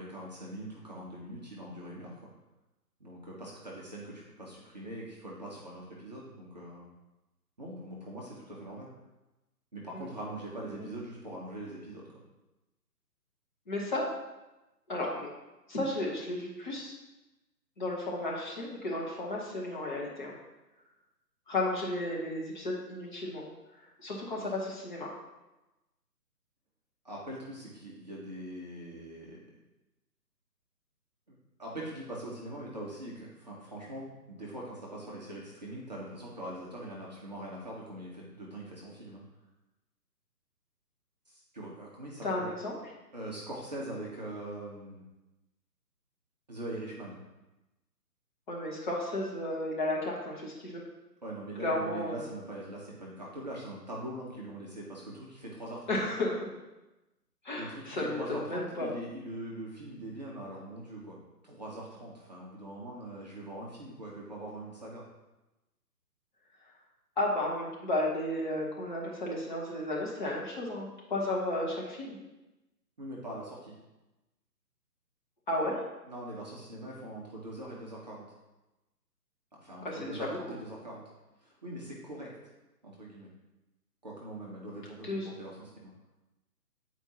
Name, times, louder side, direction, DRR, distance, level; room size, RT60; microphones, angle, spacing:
voice 1, 0.0-2.3 3.0-6.9 7.6-8.9 9.7-12.0 24.3-24.5 27.0-29.4 31.3-39.2 41.3-42.5 43.1-45.0 46.5-47.2 51.2-56.0 57.5-61.2 61.4-65.0 73.0-73.8 76.0-78.2 79.5-81.0 81.4-82.3 82.8-83.3 84.0-85.9, right 1 dB, 25° right, -5 dB, 0.7 m, -42 dB
voice 2, 13.7-14.0 14.9-15.3 15.7-16.9 17.8-20.3 21.5-23.4 23.8-25.1 42.2-42.7 48.5-50.8 51.6-52.3 55.9-56.5 57.4-58.9 67.2-72.2 75.5-75.8 79.8-80.4 85.0-85.3, left 1 dB, 30° left, -3 dB, 1.2 m, -33 dB
9.0 x 4.5 x 2.8 m, 1.0 s
figure-of-eight pair, 150°, 50 cm